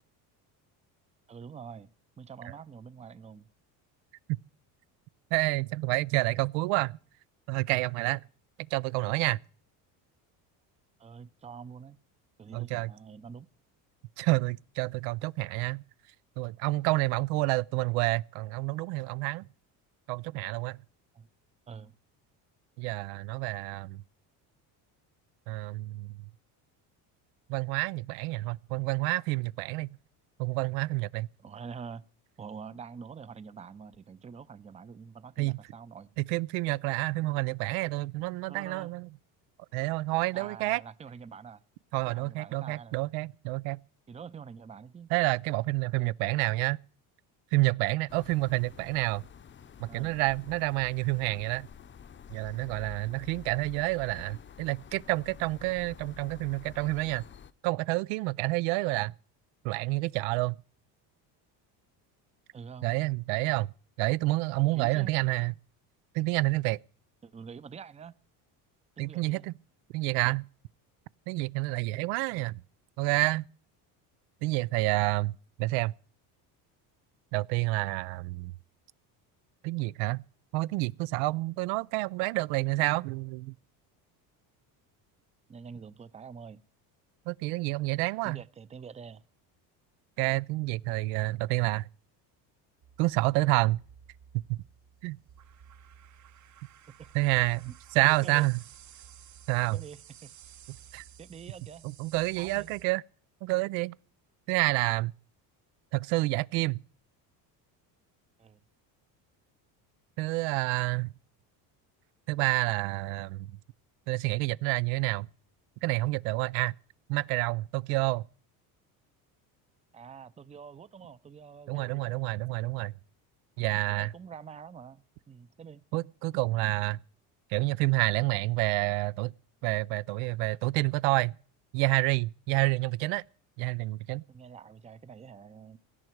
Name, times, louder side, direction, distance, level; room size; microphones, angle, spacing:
voice 1, 1.3-1.9 2.2-3.5 11.0-12.0 12.4-13.5 21.1-21.3 21.7-21.9 31.4-32.1 32.4-36.1 38.5-38.9 40.3-41.6 42.1-43.1 44.1-45.1 45.8-46.1 49.9-50.2 58.9-59.1 62.5-62.9 64.7-65.2 67.2-68.1 69.0-69.5 72.3-72.5 85.5-86.6 88.2-89.2 97.0-97.1 97.7-98.5 99.7-100.3 101.2-101.9 102.4-102.7 108.4-108.6 119.9-122.2 123.7-125.8 134.3-135.8, right 6 dB, 15° right, 0.5 m, -46 dB
voice 2, 5.3-7.0 7.5-8.2 8.7-9.4 12.5-12.9 14.2-15.8 16.4-19.5 20.1-20.8 22.8-24.0 25.5-26.1 27.5-29.9 30.4-31.3 35.4-35.5 36.2-39.1 39.7-40.8 41.9-43.8 45.1-46.8 47.5-49.2 49.8-51.7 52.3-57.2 57.6-59.1 59.6-60.6 62.8-63.7 64.0-65.5 66.1-66.8 69.0-69.5 69.9-70.4 71.3-72.6 73.0-73.4 74.4-75.3 75.6-75.9 77.3-78.5 79.6-80.2 80.5-83.5 87.3-88.4 90.2-91.9 93.0-93.8 94.5-94.6 95.0-95.2 97.1-98.6 99.5-99.8 100.9-101.0 101.8-103.0 103.4-103.9 104.5-105.1 105.9-106.8 110.2-111.1 112.3-113.5 114.1-115.3 115.8-116.7 117.1-118.2 121.7-122.9 123.6-124.1 125.9-127.0 127.5-129.3 129.6-131.3 131.7-133.2 133.6-134.2, right 22 dB, 85° right, 0.5 m, -28 dB
sound 1, 48.1-57.5, left 7 dB, 25° left, 0.7 m, -49 dB
sound 2, 92.8-102.8, right 9 dB, 40° right, 0.9 m, -54 dB
17.5 x 12.0 x 4.6 m
supercardioid pair, 105°, 45 cm